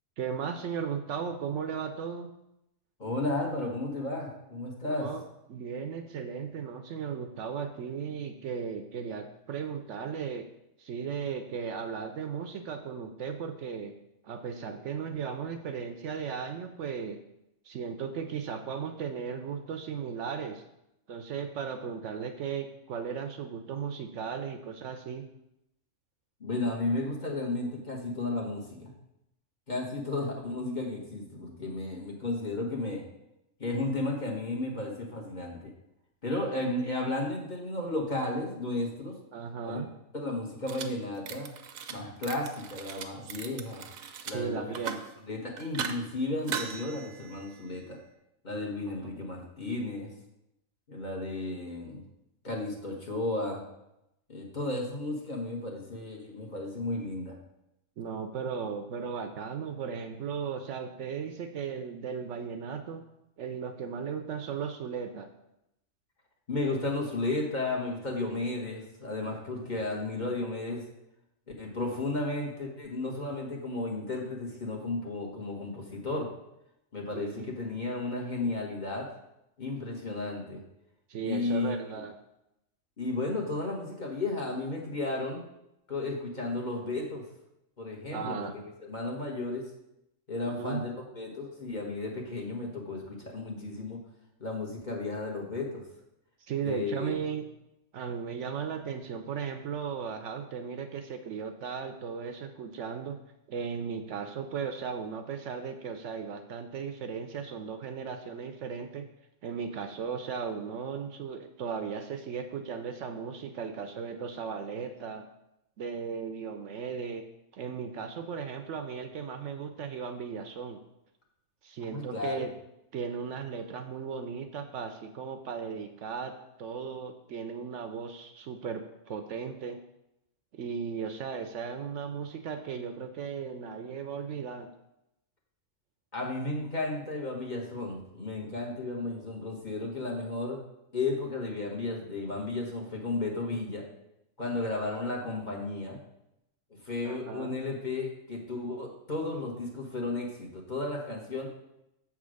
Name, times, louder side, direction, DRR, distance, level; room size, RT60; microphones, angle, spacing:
voice 1, 0.2-2.3 4.9-5.2 5.5-10.5 10.8-13.9 14.2-17.2 17.6-20.6 21.1-25.3 39.3-39.9 44.3-45.0 48.9-49.1 58.0-63.0 63.4-65.3 77.1-77.5 81.1-82.2 88.1-88.5 90.4-90.8 96.5-97.4 97.9-103.2 103.5-109.1 109.4-115.2 115.8-117.2 117.5-120.8 121.6-122.5 122.9-129.8 130.5-134.7 147.0-147.6, right 6 dB, 70° right, 7 dB, 0.8 m, -36 dB
voice 2, 3.0-5.1 26.4-28.9 29.7-33.0 33.6-35.7 36.2-39.1 39.6-39.8 40.1-41.5 41.9-43.8 44.3-44.7 45.2-48.0 48.4-50.1 50.9-52.0 52.4-53.6 54.3-57.4 66.5-70.8 71.6-76.3 76.9-79.1 79.6-80.6 81.2-82.0 83.0-85.4 85.9-87.2 87.8-89.7 90.3-94.0 94.4-95.8 96.6-97.1 121.8-122.4 136.1-140.6 140.9-143.8 144.4-146.0 146.8-151.5, left 2 dB, 35° left, 0 dB, 1.3 m, -33 dB
sound 1, 40.7-40.9 41.1-41.9 42.2-44.3 44.6-45.1 45.6-45.9 46.4-47.8, right 7 dB, 90° right, 1.1 m, -38 dB
7.3 x 3.6 x 6.2 m, 0.85 s
omnidirectional pair, 1.4 m